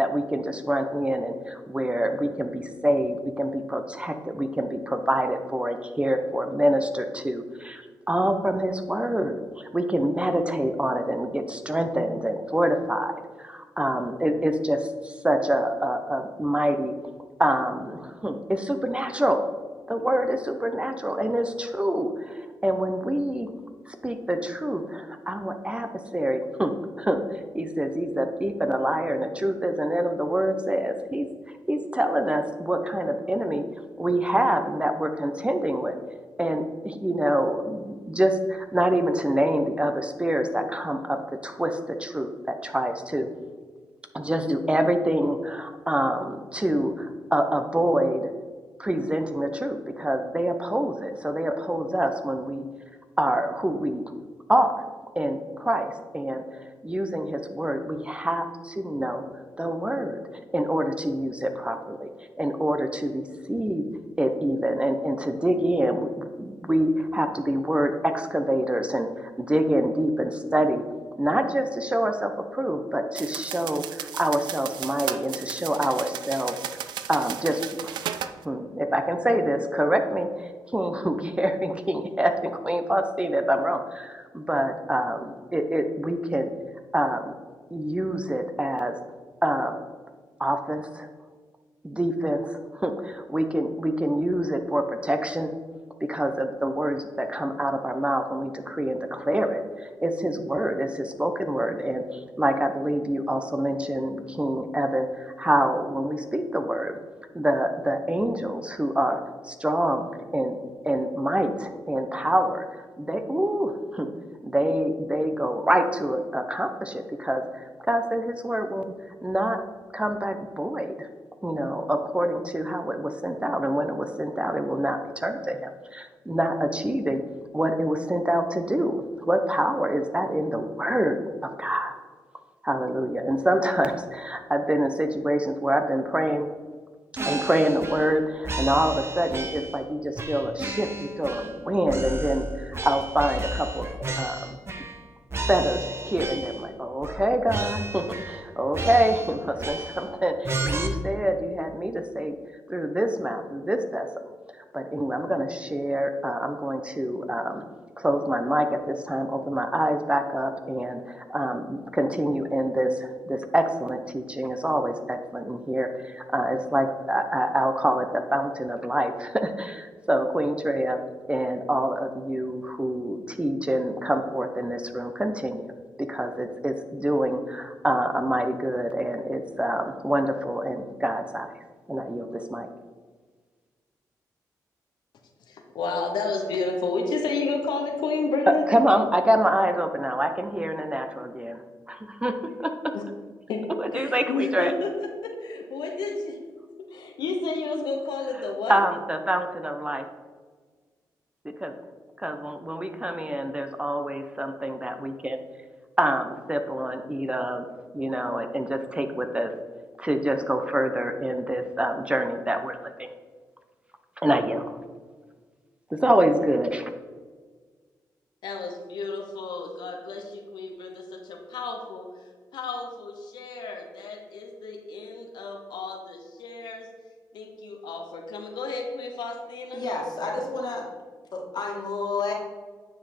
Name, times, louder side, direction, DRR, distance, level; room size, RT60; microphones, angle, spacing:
voice 1, 0.0-16.9 17.4-19.4 19.9-23.5 23.9-26.7 27.0-27.2 27.5-31.3 31.7-33.6 34.0-36.0 36.4-43.3 44.1-48.3 48.8-52.7 53.2-54.0 54.5-54.7 55.2-56.4 56.8-59.3 59.6-60.2 60.5-62.1 62.4-63.9 64.2-70.8 71.2-76.6 77.1-78.1 78.4-86.5 86.9-87.3 87.7-88.9 89.4-89.8 90.4-91.1 91.8-95.5 96.1-107.0 107.3-109.2 109.4-110.6 110.8-114.1 114.4-118.9 119.2-119.6 119.9-121.1 121.4-127.2 127.5-131.2 131.4-131.9 132.6-136.5 137.3-143.9 144.2-144.6 145.5-152.3 152.7-154.1 154.7-157.6 158.0-171.0 171.3-175.7 176.0-181.5 181.9-182.7 188.7-191.6 191.9-192.9 193.8-194.7 198.7-200.0 201.4-201.7 202.2-205.4 206.0-207.6 207.9-209.5 210.0-213.1 214.2-214.6 215.9-216.9, right 1 dB, 15° right, 7 dB, 0.9 m, -26 dB
sound 1, 73.1-78.3, right 10 dB, 90° right, 0.4 m, -34 dB
sound 2, 137.2-138.2 138.4-139.8 140.2-141.6 141.9-145.0 145.3-146.7 147.0-147.2 147.5-148.5 148.7-150.1 150.4-150.9, right 2 dB, 35° right, 1.1 m, -32 dB
voice 2, 185.5-188.6 192.9-193.0 193.5-193.6 193.9-196.4 196.9-198.8 218.4-222.2 222.5-226.9 227.3-229.8, left 3 dB, 85° left, 2 dB, 0.9 m, -31 dB
voice 3, 229.7-230.8 231.3-232.3, left 3 dB, 70° left, 0 dB, 2.0 m, -30 dB
9.3 x 5.1 x 4.3 m, 1.5 s
cardioid pair, 55°, 7 cm